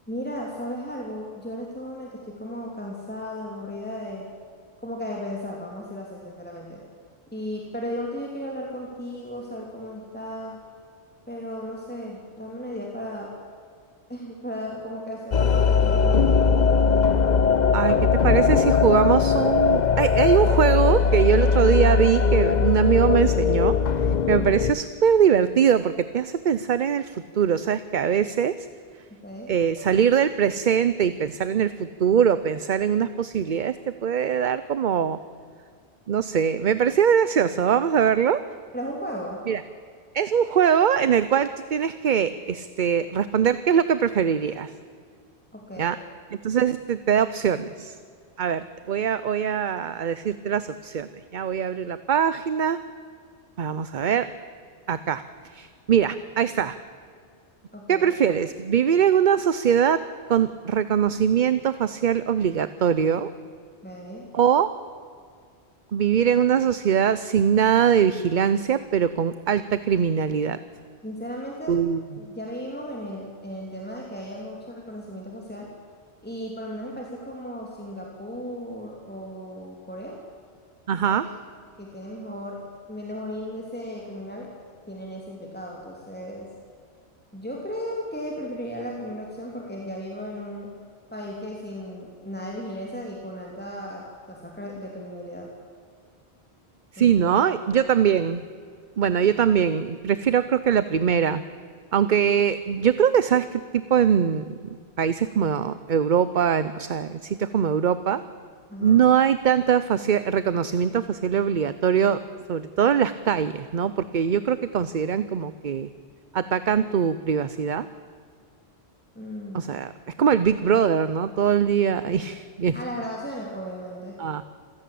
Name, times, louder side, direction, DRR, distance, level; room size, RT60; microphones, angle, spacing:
voice 1, 0.1-4.3 4.8-6.8 7.3-10.6 11.3-13.3 14.1-16.5 21.3-21.5 29.1-29.5 38.7-39.5 45.5-46.0 57.7-58.1 63.8-64.3 71.0-71.8 72.2-75.7 76.2-80.2 81.1-81.3 81.8-84.5 84.9-86.5 87.3-90.8 91.1-95.5 97.0-97.4 108.7-109.0 119.1-119.7 122.7-124.2, equal, 10° left, -2 dB, 2.9 m, -35 dB
sound 1, 15.3-24.7, left 5 dB, 45° left, 0.9 m, -20 dB
voice 2, 18.2-23.7 24.3-28.7 29.5-33.7 34.0-35.2 36.1-38.4 39.5-39.6 40.1-44.7 45.8-46.0 46.4-48.0 48.4-52.8 53.6-54.3 54.9-55.2 55.5-56.8 57.9-60.0 60.3-63.3 64.3-64.7 65.9-70.6 71.7-72.0 80.9-81.2 96.9-98.4 99.0-101.4 101.9-104.4 105.0-108.2 108.8-112.2 112.5-115.9 116.3-117.9 119.5-119.9 120.2-122.8 124.2-124.5, right 8 dB, 50° right, 13 dB, 0.8 m, -22 dB
27.0 x 16.5 x 8.6 m, 2.1 s
omnidirectional pair, 1.1 m